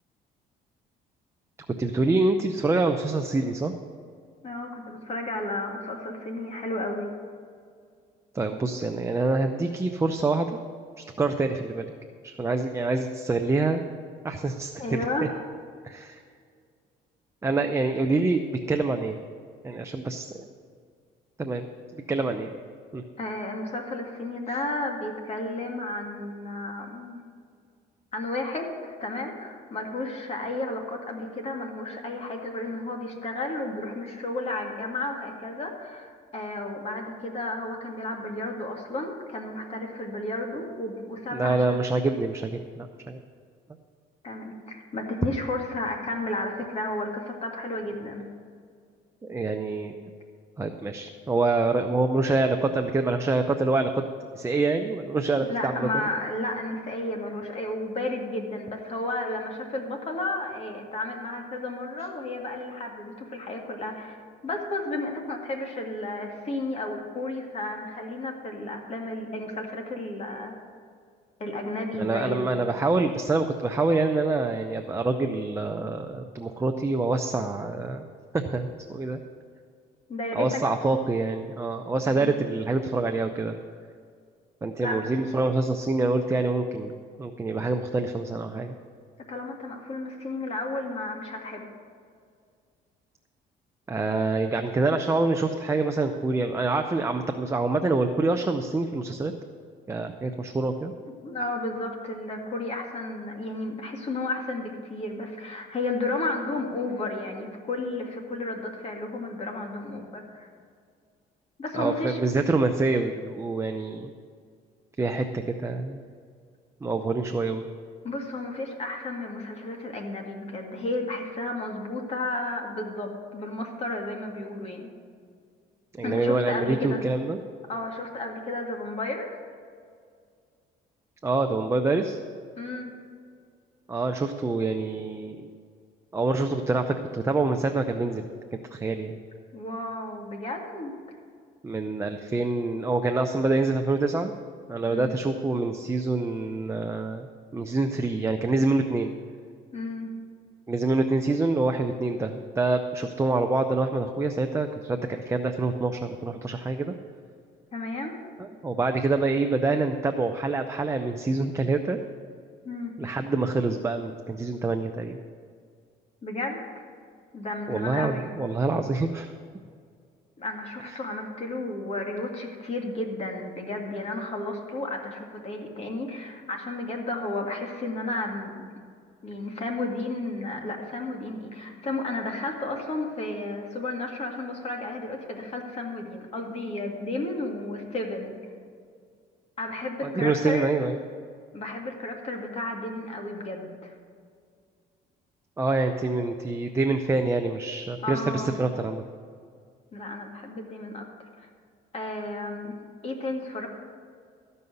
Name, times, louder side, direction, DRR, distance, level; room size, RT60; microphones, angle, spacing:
voice 1, 1.8-3.7 8.3-10.6 11.2-11.9 12.2-13.8 14.2-15.0 15.8-16.2 17.4-19.2 19.6-20.5 21.4-22.5 22.9-23.0 41.3-43.2 49.2-50.0 50.6-54.0 54.3-56.1 72.0-78.0 78.3-79.2 80.3-83.5 84.6-88.7 93.9-99.3 99.9-100.9 111.7-114.1 115.0-116.0 116.8-117.6 125.9-127.4 131.2-132.2 133.9-135.5 136.1-138.2 138.5-139.2 141.6-144.3 144.7-147.3 147.5-149.1 150.7-157.0 158.4-162.0 163.0-165.2 167.7-169.3 190.0-191.0 195.6-199.0, right 3 dB, 15° right, 5 dB, 0.6 m, -26 dB
voice 2, 4.4-7.1 14.8-15.3 23.2-27.2 28.1-41.8 44.2-48.3 55.5-70.6 71.4-72.5 80.1-80.6 82.0-82.4 84.8-85.0 89.3-91.6 101.2-110.5 111.6-112.2 118.0-124.9 126.0-127.0 127.7-129.4 132.6-132.9 139.5-140.9 144.9-145.1 149.7-150.1 157.7-158.2 162.6-163.0 166.2-166.9 167.3-168.3 170.4-178.6 179.2-188.3 189.6-190.7 191.5-193.9 198.0-198.6 199.9-201.1 201.4-201.5 201.9-202.7 203.0-203.7, left 2 dB, 40° left, 2 dB, 1.9 m, -33 dB
13.5 x 5.5 x 7.9 m, 2.1 s
cardioid pair, 110°, 17 cm